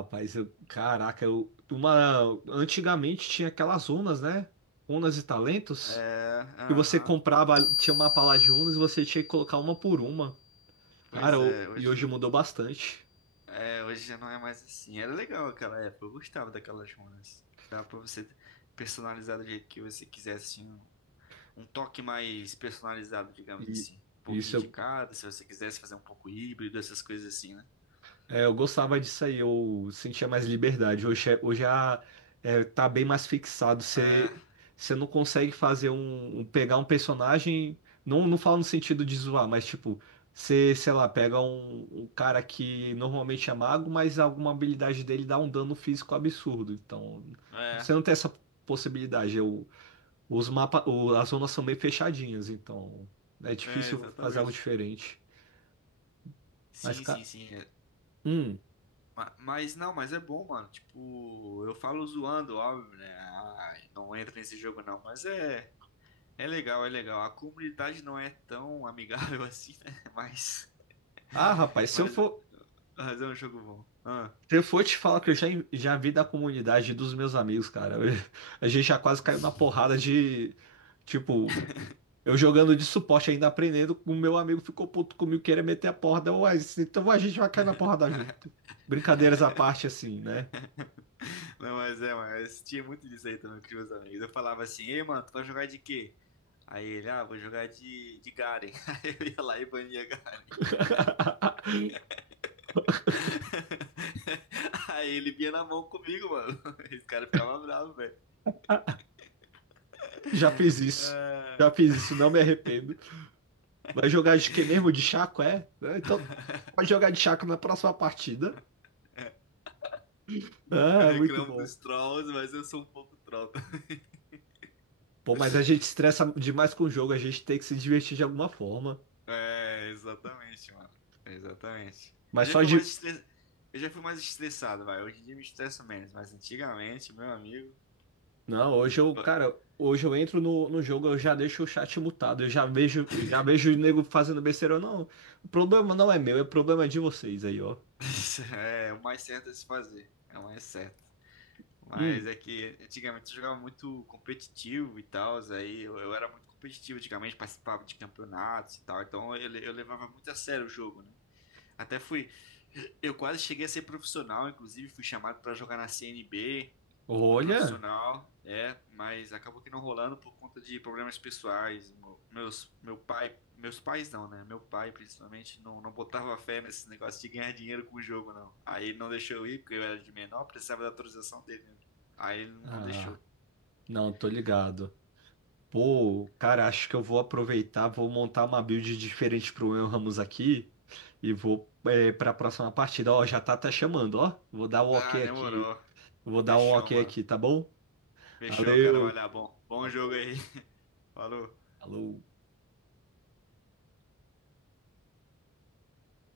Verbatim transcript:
Rapaz, eu, caraca, eu, uma, antigamente tinha aquelas runas, né? Runas e talentos. É, que você aham. comprava, tinha uma pala de runas e você tinha que colocar uma por uma. Cara, Pois o- é, e hoje hoje, mudou bastante. é, hoje já não é mais assim. Era legal aquela época, eu gostava daquelas runas. Dava pra você personalizar do jeito que você quisesse, assim, um, um toque mais personalizado, digamos E assim. Um isso pouquinho de eu, cada, se você quisesse fazer um pouco híbrido, essas coisas assim, né? é, eu gostava disso aí, eu sentia mais liberdade. Hoje, é- hoje a, é, tá bem mais fixado. É, Você, você não consegue fazer um, um- pegar um personagem. Não, não falo no sentido de zoar, mas tipo, você, sei lá, pega um, um cara que normalmente é mago, mas alguma habilidade dele dá um dano físico absurdo. Então, é, você não tem essa possibilidade. Eu, os mapas, as zonas são bem fechadinhas, então é é, difícil fazer algo exatamente. diferente. Mas, Sim, sim, cara, sim. é. hum, Ma- Mas não, mas é bom, mano. Tipo, eu falo zoando, óbvio, né? Ai, não entra nesse jogo não, mas é é legal, é legal. A comunidade não é tão amigável assim, né? Mas ah, rapaz, se eu mas, for, mas é um jogo bom. Ah, se eu for te falar que eu já, já vi da comunidade dos meus amigos, cara, eu- a gente já quase caiu na porrada de, tipo, eu jogando de suporte ainda aprendendo, o meu amigo ficou puto comigo, queria meter a porrada, ué, então a gente vai cair na porrada junto. Brincadeiras à parte, assim, né? não, mas é, mas tinha muito disso aí também com os meus amigos. Eu falava assim, ei, mano, tu vai jogar de quê? Aí ele, ah, vou jogar de, de Garen. Aí eu ia lá e bania Garen. Aí ele vinha na mão comigo, mano. Esse cara ficava bravo, velho. Já fiz isso. Ah. Já fiz isso, não me arrependo. Vai jogar de quê mesmo? De Chaco, é? Então, pode jogar de Chaco na próxima partida. Eu Ah, é muito reclamo bom. dos trolls, mas eu sou um pouco troll também. Pô, mas a gente estressa demais com o jogo, a gente tem que se divertir de alguma forma. É, exatamente, mano. Exatamente. Eu Mas já só fui mais de. estress... eu já fui mais estressado, vai. Hoje em dia me estresso menos, mas antigamente, meu amigo. Não, hoje eu, Pô, cara, hoje eu entro no, no jogo, eu já deixo o chat mutado, eu já vejo, já vejo o nego fazendo besteira. Não, o problema não é meu, é o problema de vocês aí, ó. é o mais certo a se fazer. É o mais certo. Mas Hum, é que antigamente eu jogava muito competitivo e tal, aí eu, eu era muito competitivo antigamente, participava de campeonatos e tal, então eu, eu levava muito a sério o jogo, né? Até fui. Eu quase cheguei a ser profissional, inclusive fui chamado pra jogar na C N B como olha, profissional, é, mas acabou que não rolando por conta de problemas pessoais. Mo- Meus, meu pai, meus pais não, né? Meu pai principalmente não, não botava fé nesse negócio de ganhar dinheiro com o jogo, não. Aí ele não deixou eu ir porque eu era de menor, precisava da autorização dele, né? Aí ele não deixou. ah, não, tô ligado. Pô, cara, acho que eu vou aproveitar, vou montar uma build diferente pro meu Ramos aqui e vou é, para a próxima partida. Ó, já tá até chamando, ó. Vou dar o Ah, ok aqui. demorou. Vou dar um Fechou, ok mano. aqui, tá bom? Fechou, cara. Vai Valeu. lá, bom. Bom jogo Falou. aí. Falou. Falou.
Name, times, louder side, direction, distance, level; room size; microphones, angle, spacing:
voice 1, 0.0-4.4 4.9-6.0 6.7-10.3 11.1-13.0 23.7-23.8 24.3-24.6 28.3-32.0 32.4-34.3 34.8-37.8 38.1-40.0 40.4-47.3 47.9-48.3 48.7-49.6 50.3-53.1 53.4-55.1 56.8-57.2 58.2-58.6 71.3-72.3 74.5-80.5 81.1-81.5 82.3-88.3 88.9-90.5 100.6-101.9 102.9-103.2 108.7-109.0 110.3-111.1 111.6-113.3 114.0-116.2 116.8-118.5 120.3-121.7 125.3-129.0 132.3-132.8 138.5-139.5 139.8-147.8 152.0-152.2 167.1-167.8 182.7-183.1 183.9-184.9 185.7-190.6 190.9-195.6 196.3-197.6 198.5-199.1 201.9-202.2, right 5 dB, 90° right, 0.7 m, -26 dB
voice 2, 5.8-7.1 11.1-11.9 13.5-17.4 17.7-20.8 21.2-24.0 24.2-27.6 33.9-34.4 47.5-47.9 53.6-54.6 56.7-57.6 59.2-60.7 60.9-65.7 66.4-70.7 71.3-72.2 73.0-74.3 79.3-79.7 81.5-81.9 87.6-87.8 88.1-88.3 89.0-89.4 90.3-90.9 91.2-96.1 96.7-100.4 101.9-102.0 103.1-108.1 109.9-112.3 113.8-113.9 114.5-114.9 116.0-116.6 118.5-118.6 119.2-119.3 119.8-120.0 120.7-124.0 124.6-124.7 125.3-125.8 129.3-130.9 131.3-132.1 132.4-133.2 133.7-137.7 139.1-139.3 143.1-143.4 148.0-150.0 150.3-150.9 151.2-151.5 151.8-161.1 161.5-166.7 167.4-173.3 173.6-181.8 182.2-183.2 194.9-195.8 196.5-197.1 198.4-200.6 201.2-201.5, left 5 dB, 65° left, 0.8 m, -37 dB
sound 1, 7.6-9.4, left 10 dB, 10° left, 0.6 m, -26 dB
7.5 x 3.5 x 5.2 m
head